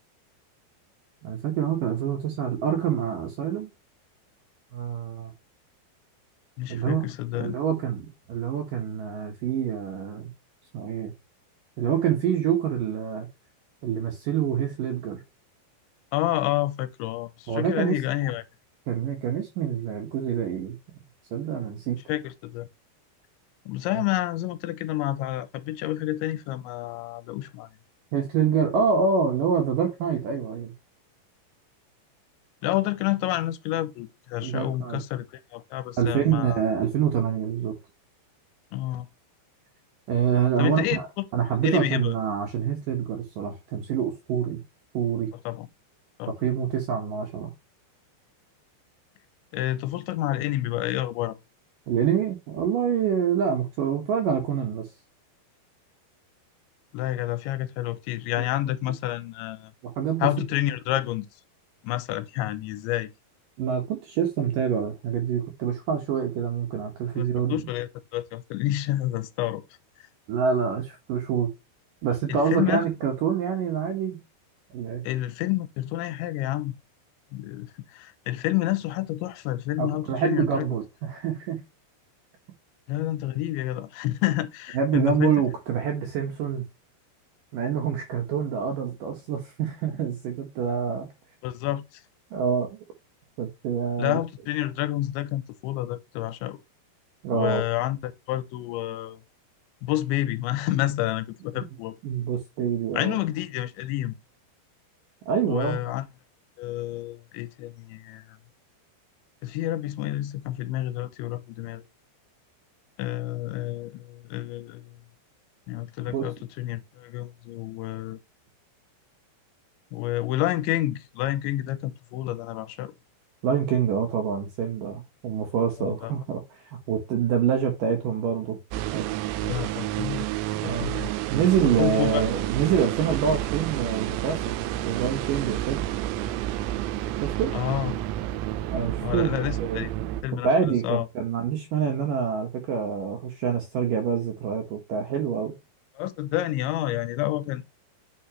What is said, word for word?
انا فاكر هو كان ألفين وتسعة الاركم مع اسايلم. آه مش اللي فاكر هو اللي صدقني. هو كان اللي هو كان آه، فيه آه، اسمه ايه، اللي هو كان فيه جوكر اللي, اللي مثله هيث ليدجر. اه اه فاكره، اه بس مش هو ده فاكر كان انهي اسم انهي واحد. كان كان اسم الجزء ده ايه؟ تصدق انا مش نسيته. فاكر صدقني. بصراحة ما زي ما قلت لك كده، ما تع- حبيتش أوي حاجة تاني فما لقوش معايا. هيث ليدجر، اه اه اللي هو ذا دارك نايت، ايوه ايوه. لا هو ده كان طبعا الناس كلها بتعشقه دارك نايت ومكسر الدنيا وبتاع، بس ألفين ما. آه، ألفين وثمانية بالظبط. اه. آه، طب هو انت ايه انا بتحط انا حبيته انمي ايه عشان بقى؟ عشان هيث ليدجر الصراحه تمثيله اسطوري اسطوري. آه طبعا. طبعا. تقييمه تسعة من عشرة. إيه طفولتك مع الانمي بقى، ايه اخبارك؟ الانمي والله، لا ما كنتش بتفرج على كونان بس. لا يا جدع، في حاجات حلوة كتير يعني. عندك مثلا وحاجات هاو تو بسيطة. ترين يور دراجونز مثلا يعني ازاي؟ ما كنتش لسه متابع الحاجات دي، كنت بشوفها شوية كده ممكن على ما سمعتوش التلفزيون. ولا ايه لحد دلوقتي؟ ما تخلينيش استغرب. لا لا شفتوش هو. بس انت قصدك الفيلم يا يعني اخي، الكرتون يعني العادي ولا إيه؟ الفيلم الكرتون اي حاجة يا عم. الفيلم نفسه حتى تحفة، أنا الفيلم هاو كنت تو ترين يور بحب دراجون. جامبل. لا لا انت غريب يا جدع. بحب انت جامبل فايتك. وكنت بحب سيمسون، مع انه مش كرتون ده ادلت اصلا. بس كنت بالظبط. اه كنت لا هاو تو ترين يور دراجونز ده كان طفولة، ده كنت بعشقه. اه وعندك برضو بوس بيبي مثلا انا كنت بحبه برضه. بوس بيبي مع اه. انه جديد مش قديم. ايوه. وعندك آه، ايه تاني؟ في يا ربي اسمه ايه، لسه كان في دماغي دلوقتي وراح من دماغي. آه، آه، آه، آه، يعني قلت لك هاو بص تو ترين يور دراجونز و و- ولاين كينج. لاين كينج ده كان طفولة، ده انا بعشقه. لاين كينج اه طبعا سيمبا اه ومفاسا. طبعا. والدبلجة بتاعتهم برضو كانت لا طبعا. آه، نزل بوبو بقى. آه، نزل ألفين وأربعة وعشرين مفاسا لاين كينج الفيلم. شفته؟ اه انا ما اه لا شفتوش لا بس لسه آه، تقريبا الفيلم كنت نفسه عادي، لسه كان اه. كان ما عنديش مانع ان انا على فكرة اخش انا استرجع بقى الذكريات وبتاع، حلو قوي. اه صدقني اه يعني، لا هو كان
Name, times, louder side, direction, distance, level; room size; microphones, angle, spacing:
voice 1, 1.2-3.7 4.7-5.3 6.7-7.1 7.3-10.3 10.7-11.1 11.8-13.3 13.8-15.2 17.5-18.0 18.9-20.8 21.3-22.0 23.9-24.0 28.1-30.7 34.4-35.0 36.0-37.7 40.1-41.1 41.3-44.6 44.9-45.3 46.4-47.5 51.9-54.9 58.4-58.5 59.8-60.3 63.6-67.6 70.3-71.5 72.0-74.2 74.7-75.0 79.8-81.6 84.8-86.6 87.5-91.1 92.3-92.7 93.4-94.2 97.2-97.6 101.6-101.7 102.0-103.2 105.3-105.8 116.1-116.3 123.4-128.6 128.9-129.1 130.5-130.9 131.3-135.9 137.2-137.6 138.7-139.9 140.4-145.5, right 7 dB, 70° right, 2.1 m, -26 dB
voice 2, 6.6-7.6 16.1-18.4 22.1-22.7 23.7-27.7 32.6-35.3 35.5-36.6 38.7-39.1 40.6-41.3 41.6-42.1 45.5-45.7 46.2-46.3 49.5-51.4 56.9-59.7 60.2-61.3 61.8-63.1 67.2-69.6 70.0-70.1 72.3-72.8 75.0-76.7 77.3-80.7 82.9-85.3 91.4-91.8 94.0-96.6 97.3-99.2 99.8-102.0 102.9-104.1 105.5-106.1 106.6-108.4 109.4-111.8 113.0-114.9 115.7-118.2 119.9-122.9 125.8-126.1 129.4-130.3 130.6-131.1 131.6-132.2 137.5-137.9 139.0-139.9 140.2-141.1 146.0-147.6, left 15 dB, 90° left, 3.0 m, -29 dB
sound 1, 128.7-140.2, right 14 dB, 85° right, 2.9 m, -30 dB
9.4 x 5.8 x 2.9 m
omnidirectional pair, 5.3 m